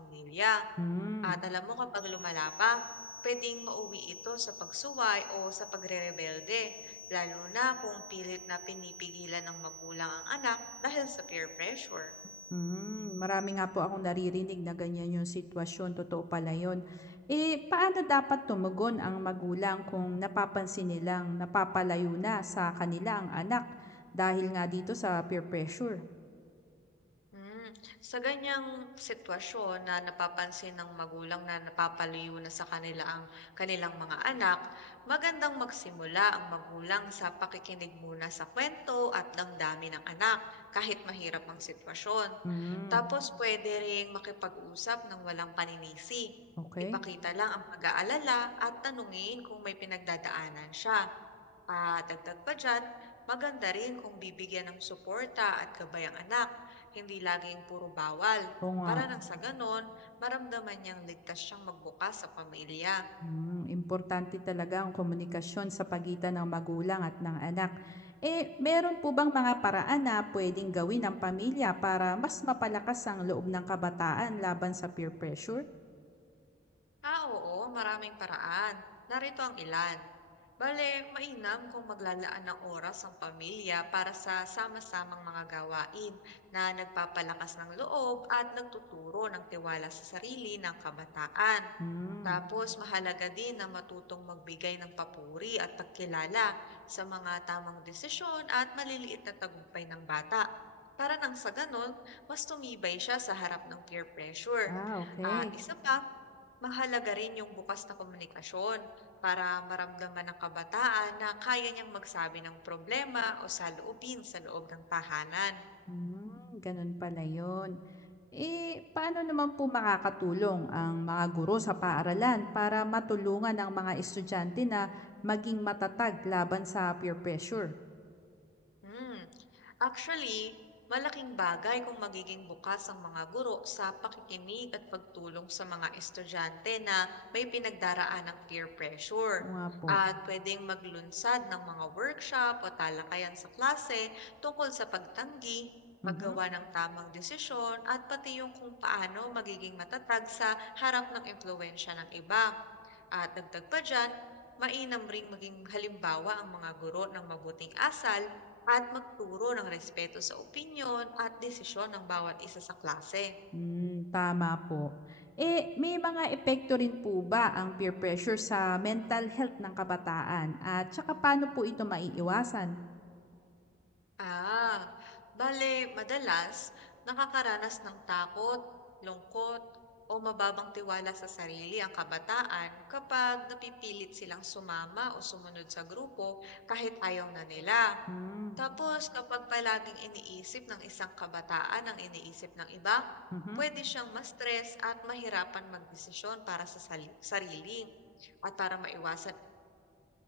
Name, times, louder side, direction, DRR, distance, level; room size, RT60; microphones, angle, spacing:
voice 1, 0.0-0.7 1.2-2.8 3.2-12.1 27.3-46.3 47.0-51.1 51.7-52.9 53.3-58.5 58.9-63.1 77.0-78.8 79.1-80.1 80.6-91.7 92.2-95.7 95.9-96.5 96.9-100.5 101.0-106.1 106.6-108.9 109.2-115.7 128.8-129.3 129.6-130.5 130.9-133.9 134.3-137.1 137.3-139.4 139.9-145.7 146.1-152.6 153.1-154.2 154.6-158.3 158.7-163.3 174.2-178.6 179.0-179.6 180.1-188.0 188.6-193.1 193.6-197.9 198.2-199.4, left 5 dB, 75° left, 13 dB, 0.7 m, -35 dB
voice 2, 0.8-1.4 12.5-26.0 42.4-43.0 46.6-47.0 58.6-59.0 63.2-75.7 91.8-92.4 104.7-105.5 115.9-117.8 118.3-127.7 139.4-140.0 146.0-146.4 163.5-172.8 188.1-188.6 193.3-193.6, left 2 dB, 15° left, 12 dB, 0.5 m, -33 dB
sound 1, 2.0-13.4, left 1 dB, 65° right, 4.0 m, -48 dB
25.5 x 23.5 x 4.9 m, 2.8 s
head